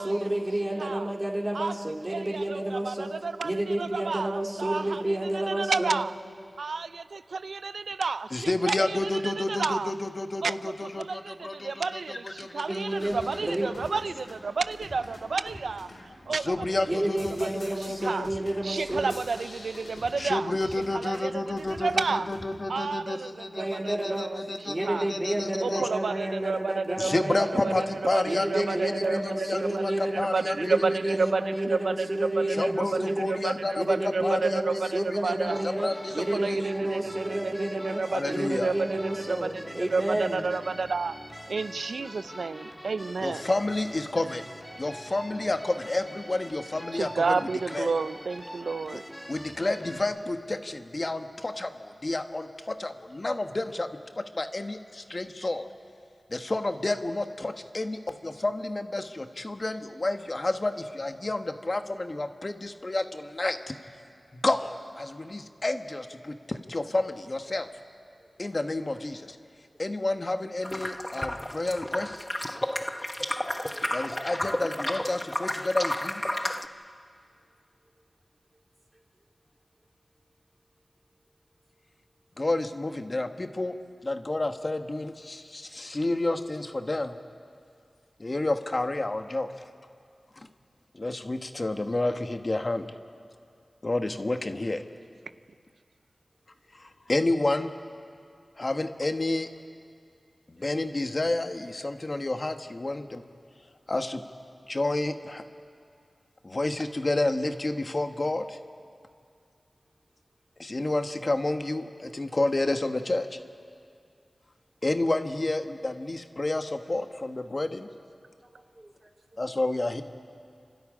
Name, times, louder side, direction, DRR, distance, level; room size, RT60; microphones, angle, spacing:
voice 1, 0.0-3.1 3.4-6.0 12.7-13.7 16.8-19.1 23.6-24.3 24.7-27.9 28.2-30.3 30.6-33.4 33.8-35.9 36.1-40.4 118.5-118.9, right 1 dB, 30° right, -1 dB, 3.7 m, -30 dB
voice 2, 0.8-1.1 1.5-1.7 2.1-6.1 6.6-9.9 10.4-16.5 17.4-17.5 17.8-18.3 18.6-20.6 20.9-22.3 22.7-23.8 24.1-25.1 25.6-29.5 29.7-35.6 36.2-41.2 41.5-43.5 46.9-49.0, right 4 dB, 85° right, 14 dB, 0.5 m, -31 dB
voice 3, 8.3-13.4 16.4-18.3 20.2-25.9 27.0-30.7 31.0-31.1 32.6-33.8 34.2-36.6 38.1-38.7 43.2-44.4 44.8-47.1 47.4-47.9 49.3-53.9 54.2-55.7 56.3-63.7 64.3-67.7 68.4-69.4 69.8-72.3 73.9-76.2 82.4-83.7 84.0-87.2 88.2-89.5 90.9-92.9 93.8-94.8 96.8-97.7 98.6-99.5 100.5-103.2 103.9-104.2 104.7-105.4 106.4-108.6 110.6-113.3 114.8-117.9 119.4-120.0, left 2 dB, 45° left, 7 dB, 1.4 m, -30 dB
sound 1, 13.0-22.5, left 1 dB, 80° left, 4.6 m, -45 dB
sound 2, 35.4-50.0, equal, ahead, 2.4 m, -44 dB
sound 3, 70.6-76.6, left 1 dB, 20° left, 1.0 m, -32 dB
30.0 x 13.0 x 9.9 m, 2.3 s
cardioid pair, 45°, 0 cm